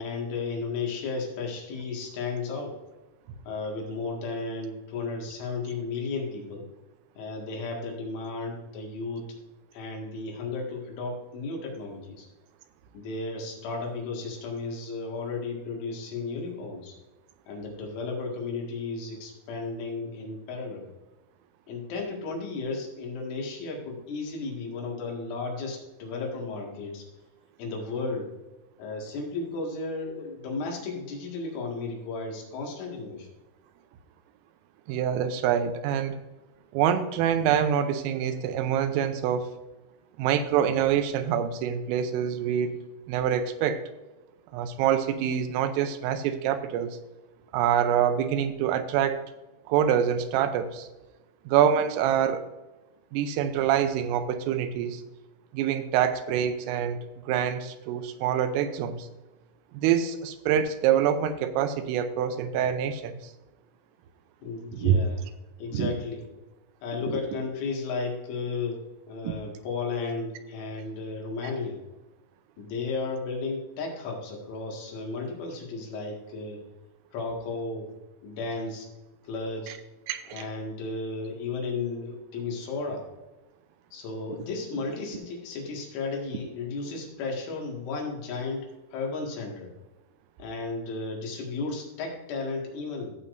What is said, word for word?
and uh, Indonesia especially stands out uh, with more than two hundred seventy million people. Uh, they have the demand, the youth, and the hunger to adopt new technologies. Their startup ecosystem is uh, already producing unicorns, and the developer community is expanding in parallel. In ten to twenty years, Indonesia could easily be one of the largest developer markets in the world, uh, simply because their domestic digital economy requires constant innovation. Yeah, that's right. And one trend I'm noticing is the emergence of micro innovation hubs in places we'd never expect. Uh, small cities, not just massive capitals, are uh, beginning to attract coders and startups. Governments are decentralizing opportunities, giving tax breaks and grants to smaller tech zones. This spreads development capacity across entire nations. Mm, Yeah, exactly. Uh, look at countries like uh, uh, Poland and uh, Romania. They are building tech hubs across uh, multiple cities like uh, Krakow, Dansk, Cluj, and uh, even in Timisoara. So this multi-city city strategy reduces pressure on one giant urban center and uh, distributes tech talent evenly.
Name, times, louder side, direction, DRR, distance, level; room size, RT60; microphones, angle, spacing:
voice 1, 0.0-2.7 3.5-6.6 7.2-9.2 9.7-12.3 12.9-17.0 17.5-20.9 21.7-27.0 27.6-28.3 28.8-33.3 64.4-65.2 65.6-66.2 66.8-68.8 69.1-71.8 72.6-76.6 77.1-77.9 78.2-78.8 79.3-79.8 80.3-83.0 83.9-88.7 88.9-89.7 90.4-93.1, left 3 dB, 70° left, -1 dB, 4.3 m, -34 dB
voice 2, 34.9-36.2 36.7-39.5 40.2-42.7 43.1-43.8 44.5-47.0 47.5-49.2 49.7-50.9 51.5-52.4 53.1-55.0 55.5-57.0 57.3-59.1 59.7-63.2 64.7-65.0 65.7-65.9 69.2-69.3 80.1-80.4, right 9 dB, 85° right, 9 dB, 3.3 m, -25 dB
15.0 x 7.2 x 2.6 m, 1.1 s
omnidirectional pair, 5.9 m